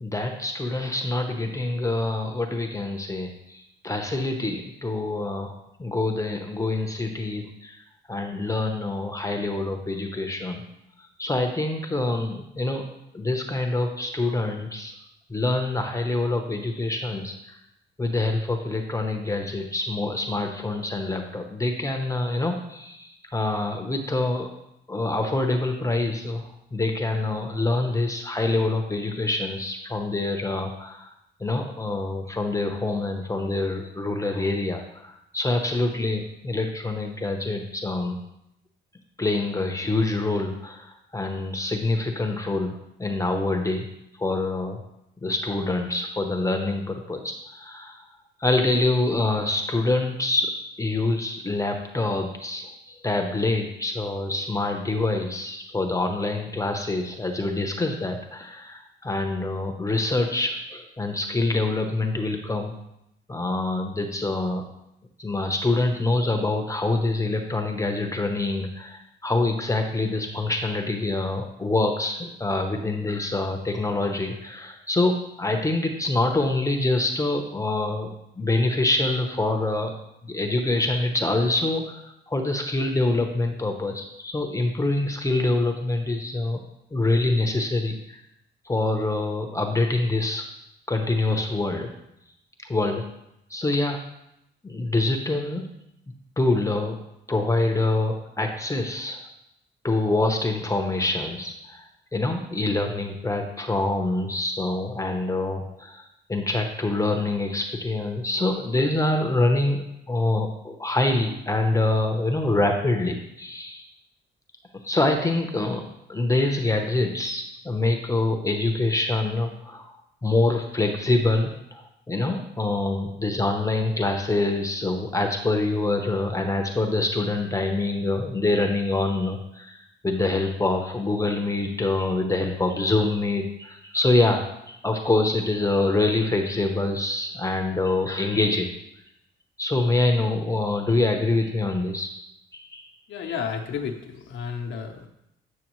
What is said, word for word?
that students not getting uh, what we can say facility to uh, go there go in city and learn uh, high level of education. So I think um, you know this kind of students learn the high level of educations with the help of electronic gadgets, more smartphones and laptop. They can uh, you know uh, with a, uh, affordable price uh, they can uh, learn this high level of educations from their uh, you know uh, from their home and from their rural area. So absolutely electronic gadgets um, playing a huge role and significant role in nowadays for uh, the students for the learning purpose. I'll tell you, uh, students use laptops, tablets, or smart device for the online classes, as we discussed that, and uh, research and skill development will come. Uh, that's uh, my student knows about how this electronic gadget running, how exactly this functionality uh, works uh, within this uh, technology. So I think it's not only just uh, uh, beneficial for uh, education; it's also for the skill development purpose. So improving skill development is uh, really necessary for uh, updating this continuous world world. So yeah, digital tool uh, provide uh, access to vast informations, you know, e-learning platforms uh, and uh, interactive learning experience. So these are running uh, highly and uh, you know rapidly. So I think uh, these gadgets make uh, education more flexible. You know, um, these online classes so as per your uh, and as per the student timing, uh, they're running on with the help of Google Meet, uh, with the help of Zoom Meet. So yeah, of course, it is uh, really flexible and uh, engaging. So may I know, uh, do you agree with me on this? Yeah, yeah, I agree with you. And uh,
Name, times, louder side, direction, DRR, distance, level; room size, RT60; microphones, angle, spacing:
voice 1, 0.0-7.8 8.1-10.6 11.2-12.8 13.1-14.9 15.3-17.6 18.0-24.5 24.9-26.4 26.7-31.1 31.4-38.2 39.2-43.9 44.2-44.8 45.2-48.0 48.4-50.5 50.8-62.7 63.3-64.7 65.2-79.9 80.2-82.0 82.3-86.6 86.9-88.2 88.7-90.4 90.9-91.9 92.7-93.0 93.5-94.0 94.6-95.7 96.4-97.0 97.3-99.2 99.8-113.8 114.8-115.8 116.1-119.9 120.2-138.7 139.6-142.1 142.5-142.8, left 2 dB, 15° left, 4 dB, 0.8 m, -25 dB
voice 2, 143.1-145.1, left 6 dB, 75° left, 3 dB, 0.8 m, -32 dB
8.6 x 6.0 x 3.1 m, 0.82 s
cardioid pair, 90°, 20 cm